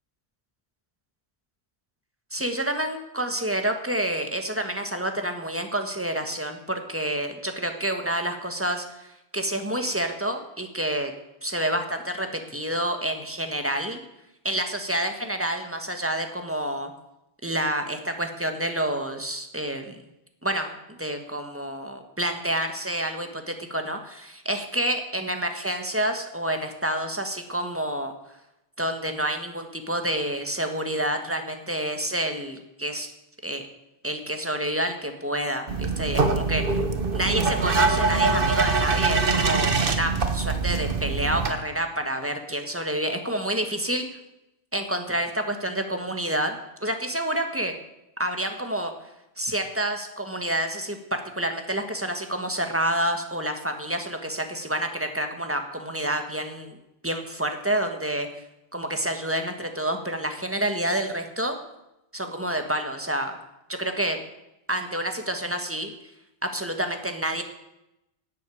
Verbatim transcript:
Sí, yo también considero que eso también es algo a tener muy en consideración, porque yo creo que una de las cosas que sí es muy cierto y que se ve bastante repetido en general, en la sociedad en general, más allá de como la, esta cuestión de los, eh, bueno, de como plantearse algo hipotético, ¿no? Es que en emergencias o en estados así como donde no hay ningún tipo de seguridad, realmente es el que es eh, el que sobreviva el que pueda, ¿viste? Y es como que nadie se conoce, nadie es amigo de nadie, es como una suerte de pelea o carrera para ver quién sobrevive. Es como muy difícil encontrar esta cuestión de comunidad. O sea, estoy segura que habrían como ciertas comunidades así, particularmente las que son así como cerradas o las familias o lo que sea, que sí van a querer crear como una comunidad bien, bien fuerte donde como que se ayuden entre todos, pero la generalidad del resto son como de palo. O sea, yo creo que ante una situación así, absolutamente nadie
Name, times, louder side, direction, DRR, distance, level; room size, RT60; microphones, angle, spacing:
voice 1, 2.3-11.1 11.4-14.0 14.4-16.9 17.4-20.0 20.4-28.1 28.8-33.1 33.4-33.6 34.0-36.8 37.1-44.1 44.7-47.7 48.2-48.9 49.4-56.8 57.0-58.3 58.7-61.6 62.1-63.3 63.7-64.2 64.7-65.9 66.4-67.4, right 1 dB, 15° right, 5 dB, 1.5 m, -28 dB
sound 1, 35.7-41.5, right 4 dB, 60° right, 1.4 m, -23 dB
11.5 x 8.3 x 8.5 m, 0.89 s
omnidirectional pair, 1.1 m